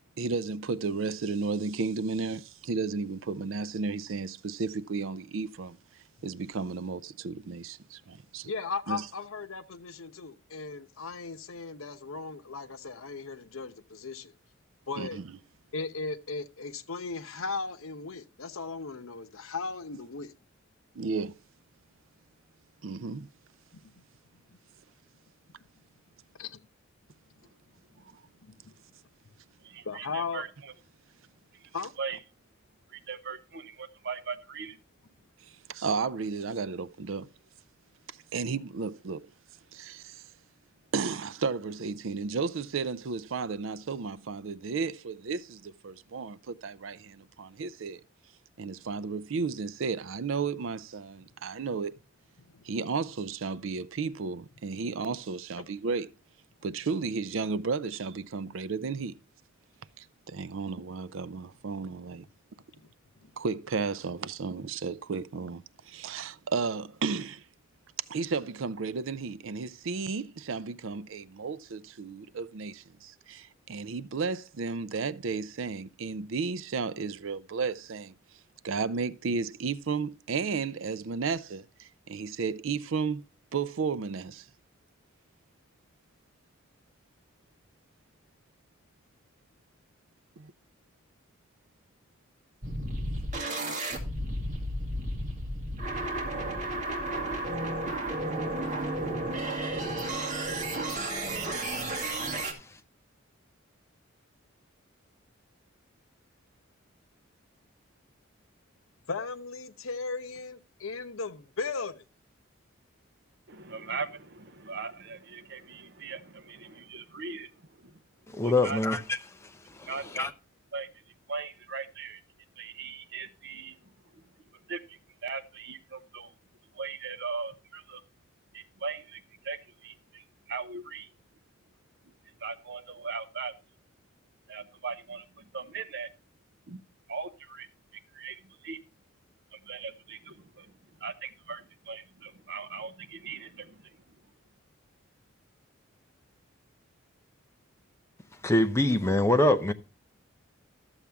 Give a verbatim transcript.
He doesn't put the rest of the northern kingdom in there. He doesn't even put Manasseh in there. He's saying specifically only Ephraim is becoming a multitude of nations, right? So yeah, I, I, I've heard that position too, and I ain't saying that's wrong. Like I said, I ain't here to judge the position, but mm-hmm. it, it, it explain how and when. That's all I want to know is the how and the when. Yeah. Mm-hmm. The how? Read that verse twenty. Want somebody about to read it? Oh, I'll read it. I got it opened up. And he, look, look. Start at verse eighteen. And Joseph said unto his father, Not so, my father, for this is the firstborn. Put thy right hand upon his head. And his father refused and said, I know it, my son. I know it. He also shall be a people, and he also shall be great. But truly his younger brother shall become greater than he. Dang, I don't know why I got my phone on like quick pass off or something. Shut quick. Hold on. Uh, he shall become greater than he, and his seed shall become a multitude of nations. And he blessed them that day, saying, In thee shall Israel bless, saying, God make thee as Ephraim and as Manasseh. And he said Ephraim before Manasseh. Family-tarian in the building. Um, I, I, it can't be easy. I mean, if you just read it. What up, God, man? God, God, God like, explains it right there. He say he is the specific. That's the Ephraim. So the way that uh, Trilla explains it contextually is how we read. It's not going nowhere outside. Now, if somebody want to put something in that, alter it, and create a belief. I'm glad that's what they do. But I think the verse explains itself. I don't, I don't think it needed everything. K B, man, what up, man?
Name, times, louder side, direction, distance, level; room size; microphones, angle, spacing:
voice 1, 0.2-5.8 6.2-8.5 8.9-9.1 15.0-15.3 21.0-21.4 22.8-23.3 35.7-37.3 38.3-39.3 39.7-40.2 40.9-48.0 48.6-51.9 52.6-56.1 56.6-59.2 60.0-62.2 63.4-67.4 68.1-78.1 78.6-83.2 83.5-84.5 90.4-90.5, right 4 dB, 70° right, 0.5 m, -33 dB
voice 2, 8.5-14.3 14.9-15.2 15.7-20.3 23.8-24.0 24.5-24.6 25.6-25.7 26.4-26.6 28.4-28.7 29.8-30.4 31.7-31.9 52.4-52.8 55.6-55.7 62.7-62.9 63.2-63.3 109.1-112.0, left 4 dB, 85° left, 0.9 m, -37 dB
voice 3, 29.6-30.7 31.6-31.7 32.0-32.2 32.9-34.8 113.5-118.0 118.4-118.8 119.9-120.2 120.7-120.9 121.3-122.2 122.6-123.9 124.7-126.3 126.7-128.0 128.5-131.1 132.4-133.5 134.5-136.1 136.7-136.8 137.1-137.7 137.9-138.8 139.5-140.7 141.0-144.0, right 5 dB, 55° right, 0.8 m, -39 dB
sound 1, 92.6-102.5, right 1 dB, 35° right, 2.1 m, -32 dB
voice 4, 100.7-102.8 118.3-120.3 148.4-149.7, left 1 dB, 15° left, 0.7 m, -27 dB
13.5 x 7.2 x 3.4 m
head